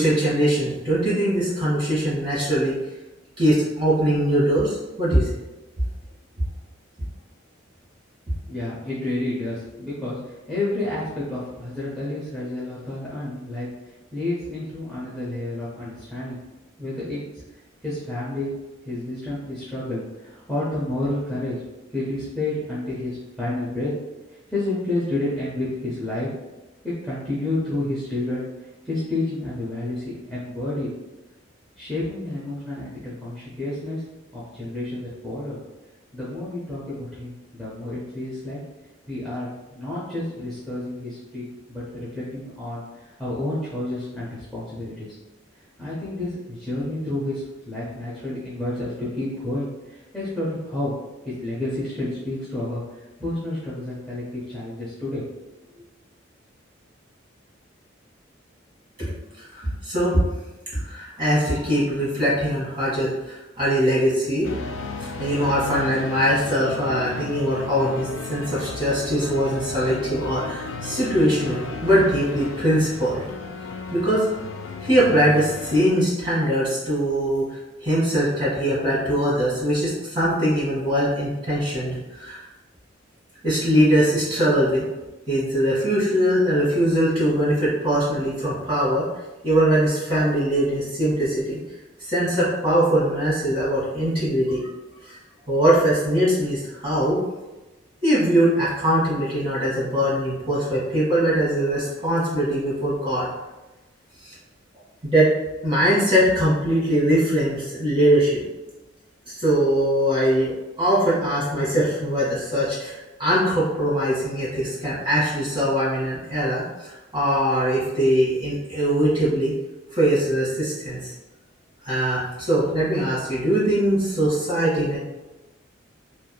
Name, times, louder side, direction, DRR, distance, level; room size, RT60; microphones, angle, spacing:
voice 1, 0.0-2.8 3.4-5.3 59.0-59.1 59.5-60.2 60.8-64.5 65.2-73.2 73.9-74.2 74.8-82.4 83.4-84.8 85.3-89.0 89.4-91.6 92.0-94.6 95.1-95.2 95.5-97.2 98.0-103.3 104.2-104.3 105.0-105.3 105.6-108.4 109.3-112.9 113.2-119.5 119.9-121.1 121.8-125.0, equal, 25° right, -8 dB, 1.3 m, -21 dB
voice 2, 8.5-16.4 16.8-17.2 17.8-18.5 18.8-21.6 21.9-23.9 24.5-26.3 26.8-30.9 31.8-34.0 34.3-35.6 36.1-38.6 39.1-45.1 45.8-50.9 51.2-55.2 55.7-55.8, left 2 dB, 5° left, -10 dB, 0.6 m, -30 dB
sound 1, 64.4-75.9, left 3 dB, 80° left, 0.3 m, -34 dB
3.1 x 2.6 x 2.2 m, 1.1 s
head